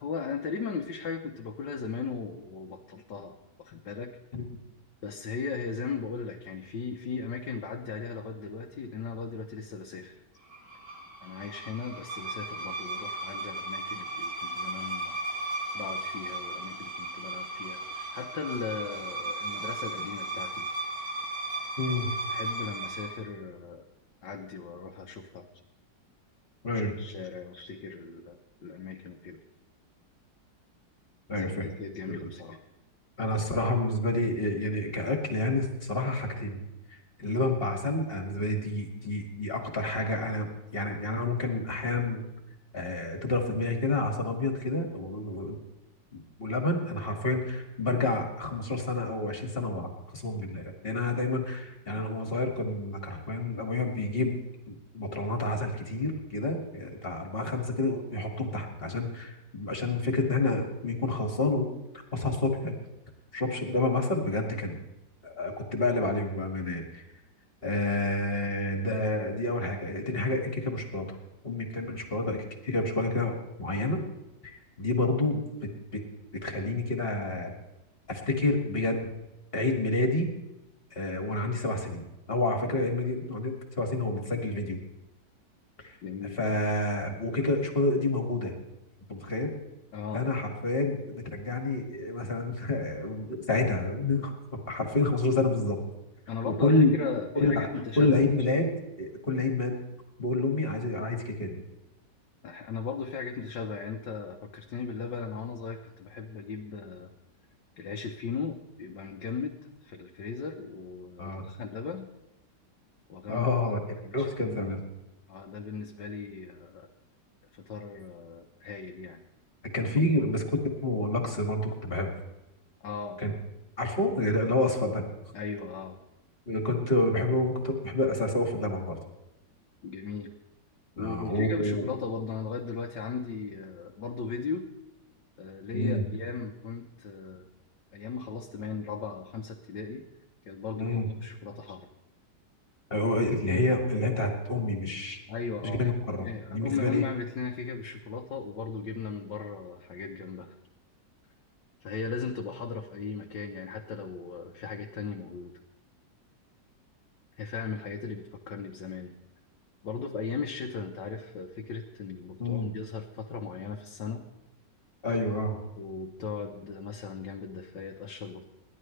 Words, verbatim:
هو انا تقريبا مفيش حاجه كنت باكلها زمان و- وبطلتها، واخد بالك. بس هي هي زي ما بقول لك، يعني في في اماكن بعدي عليها لغايه دلوقتي، لان انا لغايه دلوقتي لسه بسافر. انا عايش هنا بس بسافر برضه، بروح اعدي على الاماكن اللي كنت زمان بقعد فيها، والاماكن اللي كنت بلعب فيها. حتى ال- المدرسه القديمه بتاعتي مم. بحب لما اسافر آه، اعدي واروح اشوفها، واشوف ايوه. الشارع وافتكر ال- الاماكن وكده. ايوه ذكريات فاهم. كانت جميله بصراحه. انا الصراحه بالنسبه لي يعني كاكل، يعني الصراحه حاجتين. اللبن بعسل انا بالنسبه لي دي دي دي اكتر حاجه انا يعني يعني انا ممكن احيانا آه تضرب في دماغي كده عسل ابيض كده و- و- ولبن، انا حرفيا برجع خمسة عشر سنه او عشرين سنه ورا قسما بالله. لان انا دايما يعني انا وانا صغير كان كان حرفيا ابويا بيجيب بطرونات عسل كتير كده بتاع اربعه خمسه كده ويحطهم تحت، عشان عشان فكره ان احنا بيكون خلصان اصحى الصبح ما اشربش اللبن مثلا بجد. كان كنت بقلب عليهم بامانه يعني. آه ده دي اول حاجه. تاني حاجه الكيكه بالشوكولاته. امي بتعمل شوكولاته، كيكه بالشوكولاته كده معينه، دي برضو بت بت بتخليني كده افتكر بجد عيد ميلادي آه وانا عندي سبع سنين. او على فكره عيد ميلادي وأنا عندي سبع سنين هو متسجل فيديو. ف جميل. وكيكه الشوكولاته دي موجوده، انت متخيل؟ فانا اه. حرفيا بترجعني مثلا ساعتها حرفيا خمسة عشر سنه بالظبط. انا برضه على وكل فكره يعني كل حاجات كل عيد متشابهه. ميلاد كل عيد ميلاد بقول لامي عايز عايز كيكه دي. انا برضه في حاجات متشابهه، يعني انت فكرتني باللبن. انا وانا صغير كنت بحب اجيب آه، العيش الفينو بيبقى متجمد في الفريزر، اه واسخن لبن واغمس اه العيش اختي كانت الفينو. بتعملها. آه، ده بالنسبه لي آه، فطار آه، هايل يعني. كان في بسكوت اسمه لاكس برضه كنت بحبه. اه. كان عارفه اللي هو اصفر ده. ايوه اه. كنت بحبه، كنت بحب اساسه في اللبن برضه. جميل. اه والكيكه بالشوكولاته و... برضه انا لغايه دلوقتي عندي آه، برضه فيديو آه، ليا مم. ايام كنت آه، ايام ما خلصت باين رابعه او خمسه ابتدائي، كانت برضه كيكه مم. بالشوكولاته حاره. هو اللي هي اللي هي بتاعت امي، مش ايوه مش جايه من اه. بره دي امي بالنسبه امي لي. عملت لنا كيكه بالشوكولاته، وبرضه جبنا من بره حاجات جنبها. فهي لازم تبقى حاضره في اي مكان، يعني حتى لو في حاجات تانية موجوده. هي فعلا من الحاجات اللي بتفكرني بزمان. برضه في ايام الشتاء، انت عارف فكره ان البرتقال مم. بيظهر في فتره معينه في السنه، ايوه اه. وبتقعد مثلا جنب الدفايه تقشر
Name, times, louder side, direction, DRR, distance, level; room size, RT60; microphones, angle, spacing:
voice 1, 0.0-4.2 5.0-10.2 11.2-15.2 15.7-20.7 22.3-23.8 24.2-25.5 26.7-29.4 31.3-32.6 86.0-86.4 89.9-90.3 96.3-98.1 102.4-107.1 107.8-112.1 113.1-114.6 115.3-116.9 117.5-119.2 120.0-120.4 122.8-123.2 125.3-126.0 129.8-130.3 131.0-134.7 135.4-137.5 137.9-140.0 140.5-141.9 145.3-145.8 146.2-150.5 151.8-155.6 157.4-159.1 159.8-164.2 165.8-168.5, left 5 dB, 75° left, 1 dB, 1.6 m, -37 dB
sound 1, 10.5-23.2, right 2 dB, 50° right, 5.4 m, -36 dB
voice 2, 21.8-22.1 26.6-26.9 27.5-27.7 31.3-31.7 32.1-32.3 33.2-36.6 36.9-40.5 40.7-42.2 42.7-45.6 46.1-54.4 54.7-61.7 62.1-62.7 63.3-64.8 65.2-67.0 67.6-71.2 71.4-74.0 74.4-76.0 76.4-77.5 78.1-79.0 79.5-80.3 80.9-84.8 85.8-86.0 86.4-88.5 89.1-89.5 90.1-94.3 94.7-95.8 96.4-96.9 97.4-97.7 98.0-99.8 100.2-101.6 111.2-111.4 113.3-114.8 119.7-122.1 123.2-123.3 123.8-125.0 126.5-129.0 131.0-131.9 135.7-136.0 140.8-141.1 142.9-145.2 145.6-147.0 162.4-162.7 165.0-165.6, left 2 dB, 30° left, 2 dB, 2.2 m, -29 dB
28.5 x 11.5 x 3.3 m, 0.95 s
omnidirectional pair, 2.0 m